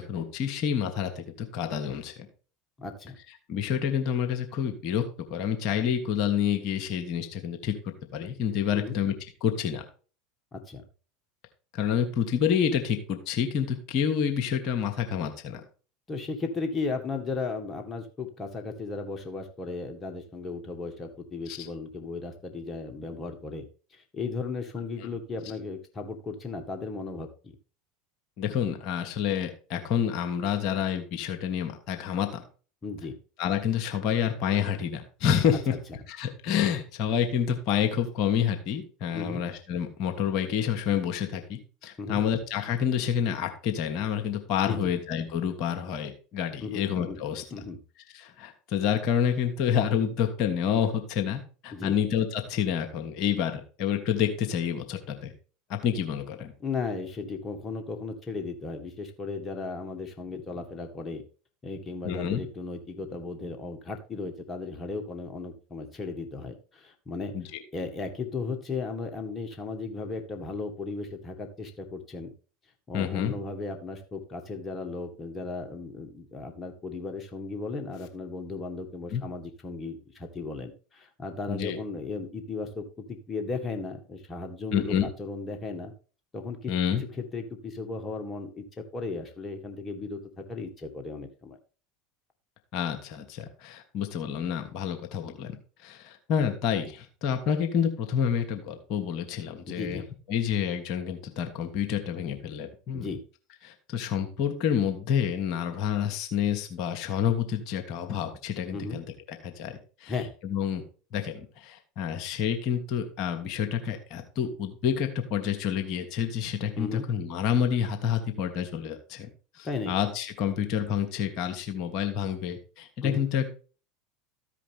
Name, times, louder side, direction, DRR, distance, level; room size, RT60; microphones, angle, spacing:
voice 1, 0.0-2.1 3.5-5.0 5.3-7.7 8.1-9.1 9.4-9.8 11.7-15.6 21.5-21.7 28.4-32.4 33.4-35.7 36.1-47.4 48.2-55.3 55.7-56.5 62.0-62.4 67.3-67.4 72.9-73.3 79.1-79.2 81.5-81.8 84.7-85.1 86.7-87.0 92.7-95.5 95.8-100.0 100.3-103.1 103.6-109.0 109.4-109.7 110.0-110.1 110.4-110.8 111.1-119.3 119.6-123.6, left 8 dB, 55° left, 5 dB, 1.3 m, -28 dB
voice 2, 2.8-3.1 8.7-9.0 10.5-10.8 16.1-23.6 23.9-27.5 32.8-33.1 35.7-35.8 39.1-39.4 42.0-42.2 44.6-44.9 46.6-47.2 47.5-47.8 51.7-52.0 56.6-61.2 61.6-67.3 67.7-72.3 72.9-85.9 86.3-86.7 87.2-91.6 99.7-100.0 102.9-103.2 108.7-109.0 110.1-110.3 116.8-117.1 119.6-119.9 123.0-123.3, left 4 dB, 25° left, 4 dB, 1.8 m, -35 dB
14.0 x 5.0 x 3.4 m, 0.37 s
figure-of-eight pair, 75°, 0 cm